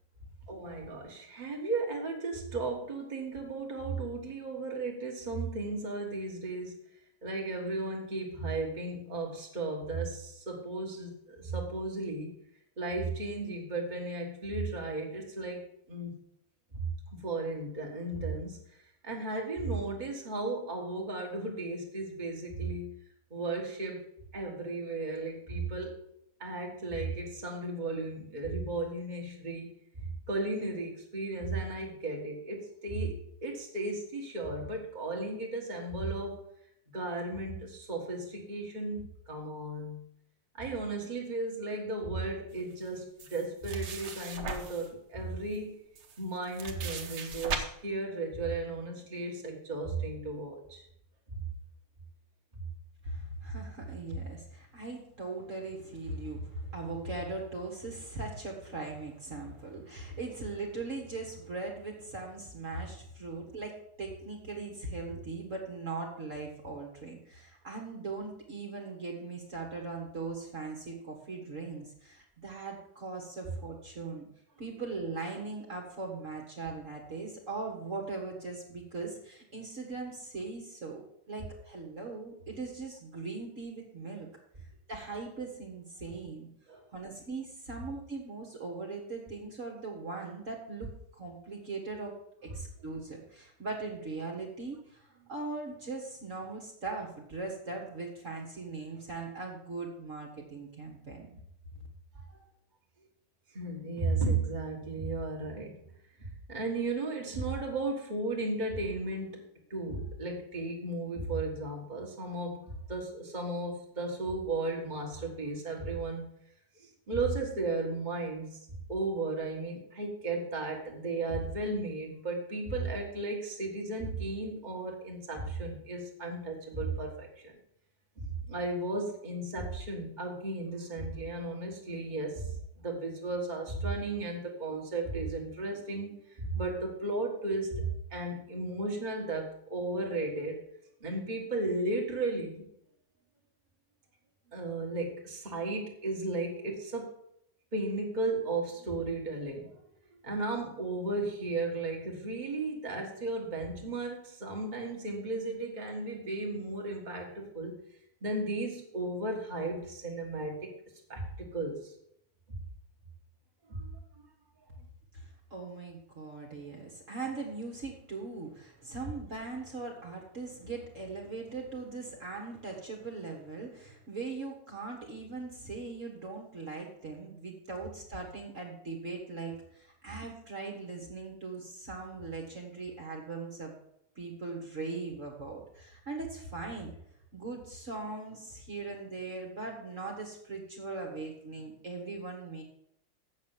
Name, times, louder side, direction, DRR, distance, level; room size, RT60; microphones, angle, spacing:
voice 1, 0.5-6.9 7.2-12.3 12.8-16.2 16.7-18.6 19.0-23.0 23.3-24.0 24.3-26.0 26.4-29.7 30.0-36.4 36.9-40.1 40.5-45.8 46.2-50.9 51.3-51.4 86.7-86.9 102.3-102.4 103.5-105.8 106.2-116.3 116.8-118.6 118.9-127.6 128.2-140.6 141.0-142.7 144.5-147.2 147.7-149.8 150.2-157.8 158.2-160.7 161.1-161.9 163.7-164.0, right 2 dB, 25° right, 0 dB, 1.7 m, -35 dB
sound 1, 43.2-44.9 45.5-45.6 46.0-47.6, right 5 dB, 60° right, 1.6 m, -38 dB
voice 2, 53.0-74.3 74.6-84.3 84.9-86.5 86.9-92.1 92.4-101.3 165.1-183.8 184.2-186.9 187.3-192.6, right 3 dB, 40° right, 0 dB, 1.8 m, -40 dB
8.0 x 6.4 x 7.3 m, 0.72 s
omnidirectional pair, 2.1 m